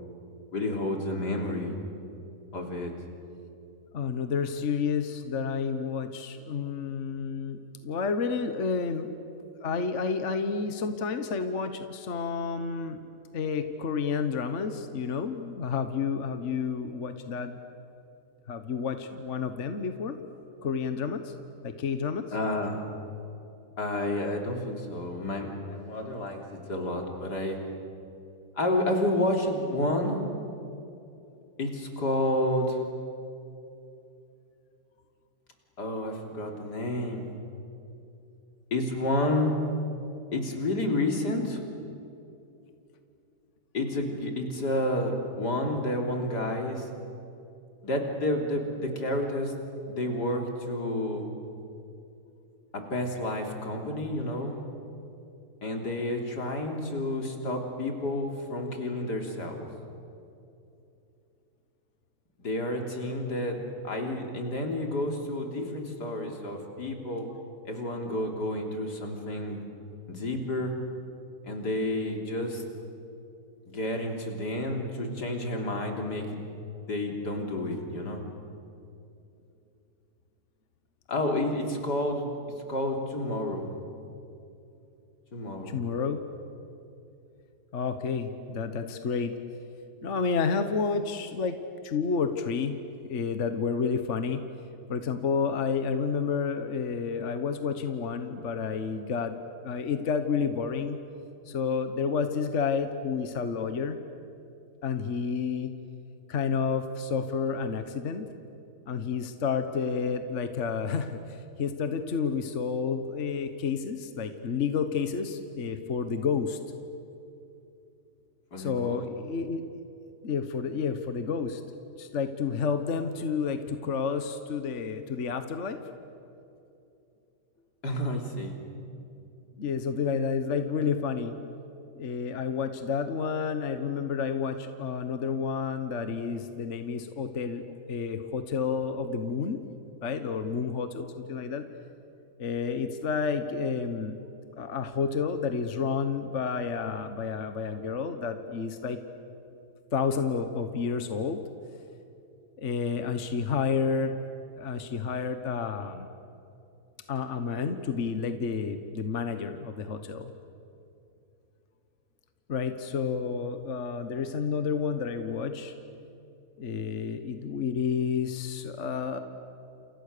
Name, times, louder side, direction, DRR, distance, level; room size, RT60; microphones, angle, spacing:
voice 1, 0.5-1.8 2.5-2.9 22.3-22.8 23.8-27.6 28.6-30.2 31.6-32.8 35.8-37.3 38.7-39.5 40.3-41.6 43.7-46.9 47.8-49.5 49.9-51.3 52.7-54.6 55.6-59.7 62.4-63.6 63.8-67.3 67.7-69.6 70.1-70.7 71.4-72.6 73.7-76.5 76.9-78.3 81.1-82.3 82.7-83.7 85.3-85.8 118.5-119.0 127.8-128.5, left 1 dB, 80° left, 2 dB, 3.9 m, -30 dB
voice 2, 3.9-9.1 9.6-13.0 13.3-17.6 18.5-20.2 20.6-21.3 21.6-22.2 85.7-86.2 87.7-89.4 90.0-92.8 93.1-94.4 94.9-99.4 99.6-101.0 101.5-104.0 104.8-105.7 106.3-108.3 108.9-116.6 118.6-119.8 120.2-121.6 122.0-125.8 129.6-131.3 131.9-139.6 140.0-141.6 142.4-144.2 144.6-149.0 149.9-151.4 152.6-154.1 154.6-156.1 157.1-160.3 162.5-165.7 166.6-169.2, left 6 dB, 50° left, 8 dB, 1.5 m, -30 dB
29.5 x 28.5 x 6.8 m, 2.7 s
omnidirectional pair, 1.7 m